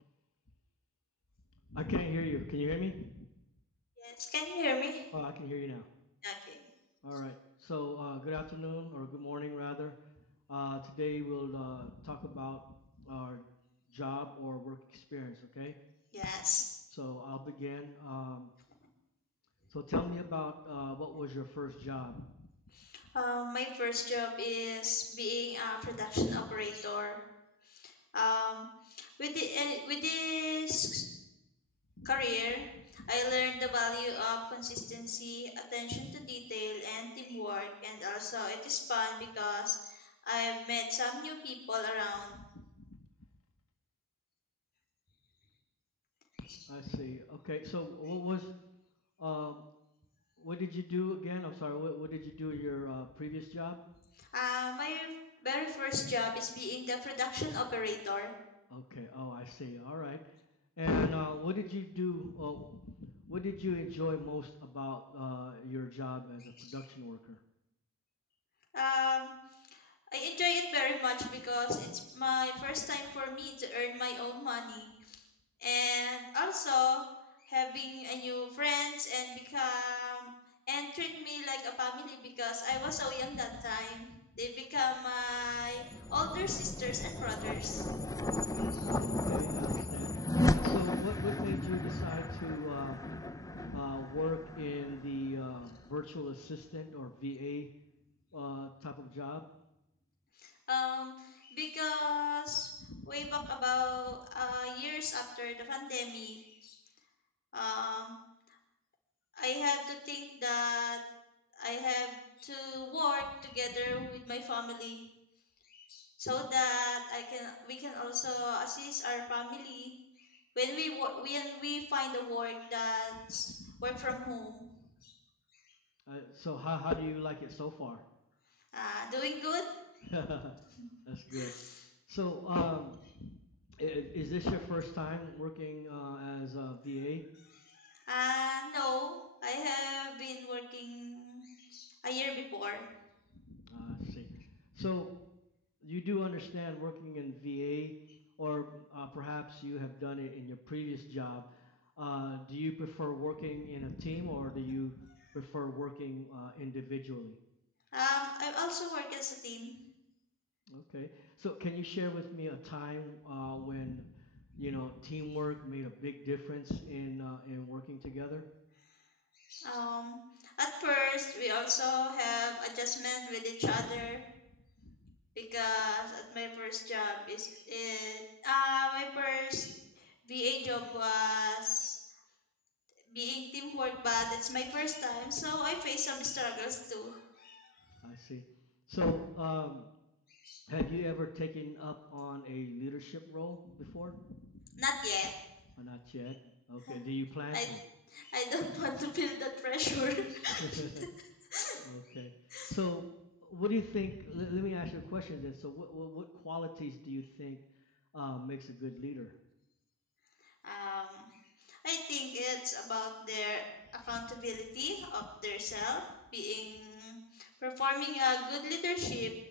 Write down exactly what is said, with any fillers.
I can't hear you. Can you hear me? Yes, can you hear me? Oh, I can hear you now. Okay. All right. So, uh, good afternoon or good morning, rather. Uh, today we'll uh, talk about our job or work experience. Okay. Yes. So I'll begin. Um, so tell me about uh, what was your first job? Um, my first job is being a production operator. Um, with the uh, with this career, I learned the value of consistency, attention to detail, and teamwork. And also, it is fun because I've met some new people around. I see. Okay. So what was um, what did you do again? I'm sorry. What, what did you do in your uh, previous job? Uh, my very first job is being the production operator. Okay. Oh, I see. All right. And uh, what did you do? Uh, what did you enjoy most about uh, your job as a production worker? Um, I enjoy it very much because it's my first time for me to earn my own money and also having a new friends and become and treat me like a family because I was so young that time. They become my older sisters and brothers. Okay, I understand. And so, what what made you decide to uh, uh, work in the uh, virtual assistant or V A uh, type of job? Um, because way back about uh, years after the pandemic, um, I have to think that I have to work together with my family so that I can we can also assist our family when we work when we find a work that's work from home. Uh, so, how how do you like it so far? Uh, doing good. That's good. So, um, i- is this your first time working uh, as a V A? Uh, no, I have been working a year before. I see. So, you do understand working in V A, or uh, perhaps you have done it in your previous job. Uh, do you prefer working in a team or do you prefer working uh, individually? Um, I also work as a team. Okay. So can you share with me a time uh, when, you know, teamwork made a big difference in uh, in working together? Um, at first we also have adjustment with each other because at my first job is it uh my first V A job was being teamwork, but it's my first time, so I face some struggles too. I see. So, um, have you ever taken up on a leadership role before? Not yet. Or not yet? Okay. Do you plan I to? I don't want to feel that pressure. Okay. So, what do you think? Let, let me ask you a question then. So, what what, what qualities do you think uh, makes a good leader? um, I think it's about their accountability of their self, being performing a good leadership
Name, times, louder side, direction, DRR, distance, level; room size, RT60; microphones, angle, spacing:
voice 1, 1.7-3.1 5.1-5.9 7.0-7.3 7.6-9.9 10.5-12.6 13.0-13.4 13.9-15.7 17.0-18.5 19.7-22.5 32.0-32.1 33.0-33.1 42.9-43.0 46.7-48.5 49.2-49.6 50.4-53.8 58.7-60.2 60.8-67.4 83.3-83.6 88.8-97.7 98.3-99.4 102.9-103.0 113.9-114.2 123.6-123.7 126.1-128.0 130.0-130.5 131.1-131.5 132.1-133.4 133.8-137.2 143.5-144.4 144.7-145.1 145.8-147.9 148.4-151.7 152.0-155.1 155.3-157.3 160.7-164.3 164.5-168.4 188.0-188.4 188.9-189.9 190.7-194.8 195.8-196.3 196.7-197.8 200.6-201.0 201.8-202.3 202.7-203.1 203.4-207.6 208.1-209.3, left 3 dB, 75° left, 6 dB, 1.3 m, -38 dB
voice 2, 4.0-5.0 6.2-6.7 16.1-16.6 22.7-27.2 27.7-31.0 32.0-32.7 32.9-42.4 46.4-46.6 54.3-55.1 55.4-58.3 66.6-66.9 68.7-69.3 69.7-75.2 75.6-77.1 77.4-80.3 80.7-84.1 84.4-85.8 86.1-87.8 88.6-88.9 100.4-102.7 103.1-106.8 107.5-108.1 109.4-111.0 111.6-115.0 115.7-119.9 120.2-120.3 120.6-123.5 123.8-124.7 125.0-125.1 128.7-129.6 130.0-130.1 130.8-130.9 131.3-131.8 137.7-141.4 141.7-142.8 157.9-159.7 169.5-170.2 170.4-174.2 175.4-182.0 183.1-187.6 190.4-190.6 194.8-195.4 196.8-197.0 197.5-197.7 198.1-200.9 201.5-202.2 202.5-202.7 210.6-211.3 211.7-213.6 214.0-216.0 216.3-219.4, left 4 dB, 45° left, 4 dB, 4.5 m, -35 dB
sound 1, 85.4-95.9, left 1 dB, 15° left, 0.8 m, -35 dB
26.5 x 13.0 x 10.0 m, 0.87 s
head